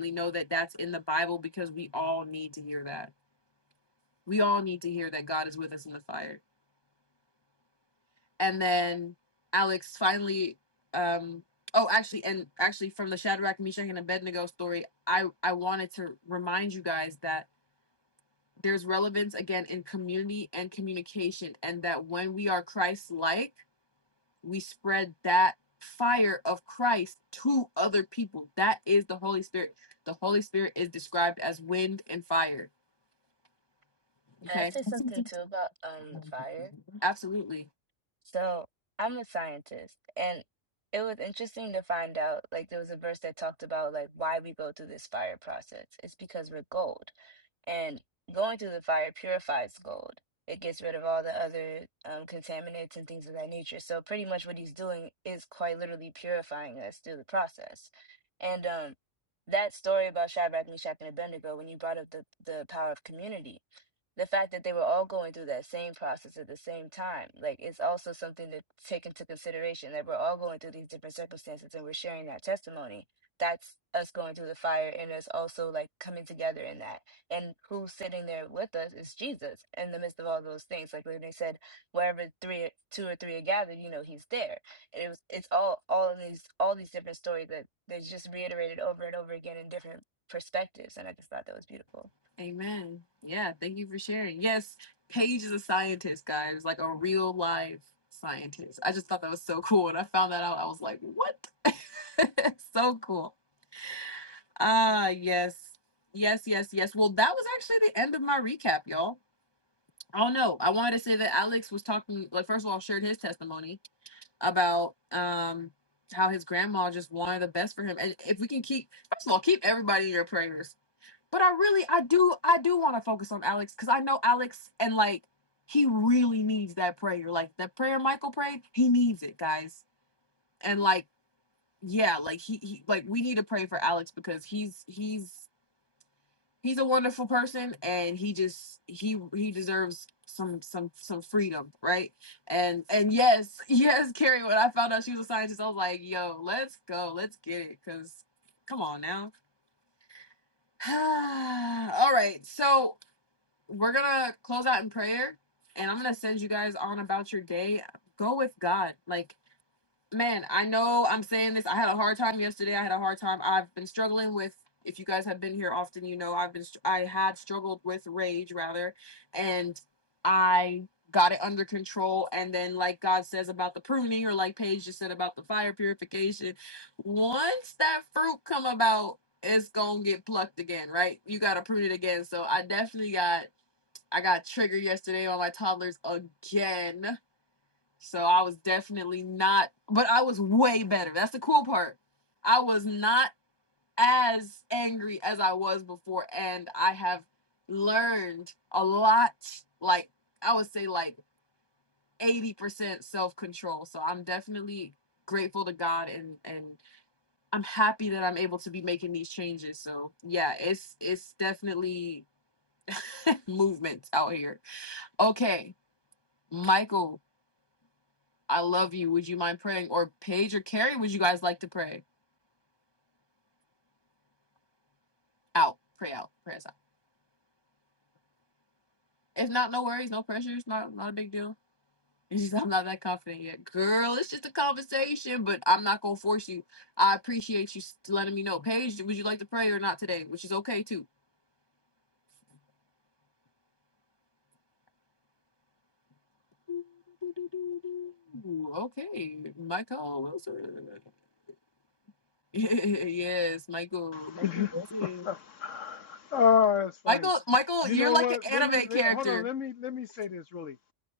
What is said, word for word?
know that that's in the Bible, because we all need to hear that. We all need to hear that God is with us in the fire. And then Alex finally, um, oh, actually, and actually from the Shadrach, Meshach, and Abednego story, I, I wanted to remind you guys that there's relevance, again, in community and communication, and that when we are Christ-like, we spread that fire of Christ to other people. That is the Holy Spirit. The Holy Spirit is described as wind and fire. Can I Okay? say something too about um the fire? Absolutely. So I'm a scientist, and it was interesting to find out, like there was a verse that talked about like why we go through this fire process. It's because we're gold, and going through the fire purifies gold. It gets rid of all the other um, contaminants and things of that nature. So pretty much what he's doing is quite literally purifying us through the process. And um, that story about Shadrach, Meshach, and Abednego, when you brought up the, the power of community, the fact that they were all going through that same process at the same time, like it's also something to take into consideration, that we're all going through these different circumstances and we're sharing that testimony. That's us going through the fire, and us also like coming together in that. And who's sitting there with us is Jesus in the midst of all those things. Like when they said, wherever three, two or three are gathered, you know, he's there. And it was, it's all, all of these, all these different stories that they just reiterated over and over again in different perspectives. And I just thought that was beautiful. Amen. Yeah, thank you for sharing. Yes, Paige is a scientist, guys, like a real life scientist. I just thought that was so cool. And I found that out. I was like, what? So cool. Ah, yes. Yes, yes, yes. Well, that was actually the end of my recap, y'all. Oh, no. I wanted to say that Alex was talking, like, first of all, shared his testimony about um how his grandma just wanted the best for him. And if we can keep, first of all, keep everybody in your prayers. But I really, I do, I do want to focus on Alex, because I know Alex, and like, he really needs that prayer. Like that prayer Michael prayed, he needs it, guys. And like, yeah, like he, he like we need to pray for Alex, because he's he's he's a wonderful person, and he just he he deserves some some some freedom, right? And and yes, yes, Carrie, when I found out she was a scientist, I was like, yo, let's go, let's get it, because come on now. All right, so we're gonna close out in prayer, and I'm gonna send you guys on about your day. Go with God. Like, man, I know I'm saying this. I had a hard time yesterday. I had a hard time. I've been struggling with, if you guys have been here often, you know, I've been, str- I had struggled with rage rather, and I got it under control. And then, like God says about the pruning, or like Paige just said about the fire purification, once that fruit come about, it's gonna get plucked again, right? You gotta prune it again. So I definitely got, I got triggered yesterday on my toddlers again. So I was definitely not, but I was way better. That's the cool part. I was not as angry as I was before, and I have learned a lot. Like, I would say like eighty percent self-control. So I'm definitely grateful to God, and and I'm happy that I'm able to be making these changes. So yeah, it's it's definitely movement out here. Okay, Michael, I love you. Would you mind praying? Or Paige or Carrie, would you guys like to pray? Out. Pray out. Pray us out. If not, no worries, no pressure. It's not, not a big deal. It's just, I'm not that confident yet. Girl, it's just a conversation, but I'm not going to force you. I appreciate you letting me know. Paige, would you like to pray or not today? Which is okay, too. Okay. Michael Wilson. Yes, Michael. Michael Wilson. Oh, that's funny. Michael, Michael, you you're like an anime let me, character. Hold on, let me let me say this really.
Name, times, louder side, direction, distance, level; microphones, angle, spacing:
voice 1, 0.0-3.1 4.3-6.4 8.4-9.1 9.5-10.5 10.9-11.4 11.7-17.4 18.6-23.5 24.4-25.5 25.8-29.7 30.1-32.7 34.5-34.7 35.0-35.2 36.1-36.3 36.6-36.7 37.0-37.7 92.4-97.8 98.2-101.4 101.6-103.3 103.7-105.5 106.1-109.2 110.1-113.8 114.1-115.7 116.1-120.7 121.0-125.2 125.7-129.7 130.6-131.0 131.8-135.3 136.6-148.1 148.7-149.3 150.1-150.3 150.8-152.9 153.7-155.4 155.8-157.9 158.2-159.3 160.1-164.5 164.8-169.7 170.2-170.9 171.1-179.2 179.4-183.5 184.1-187.2 188.0-191.9 192.4-193.3 194.0-197.2 197.7-200.1 200.4-201.1 202.2-204.9 205.3-206.8 207.5-212.2 212.9-215.7 216.5-217.2 218.5-222.0 225.5-226.6 229.4-231.5 232.3-241.1 246.7-246.8 247.2-251.0 252.5-255.3 257.1-259.5, left 1 dB, 30° left, 0.4 m, -29 dB
voice 2, 34.5-36.7 38.3-38.7 39.0-39.9 40.2-40.4 40.9-47.4 47.7-48.0 48.3-50.1 50.5-58.1 58.4-58.9 59.5-63.6 64.2-73.0 73.4-90.0 90.3-92.0, right 3 dB, 65° right, 5.3 m, -34 dB
voice 3, 254.1-257.3 257.8-260.8, left 8 dB, 85° left, 1.4 m, -29 dB
omnidirectional pair, 1.3 m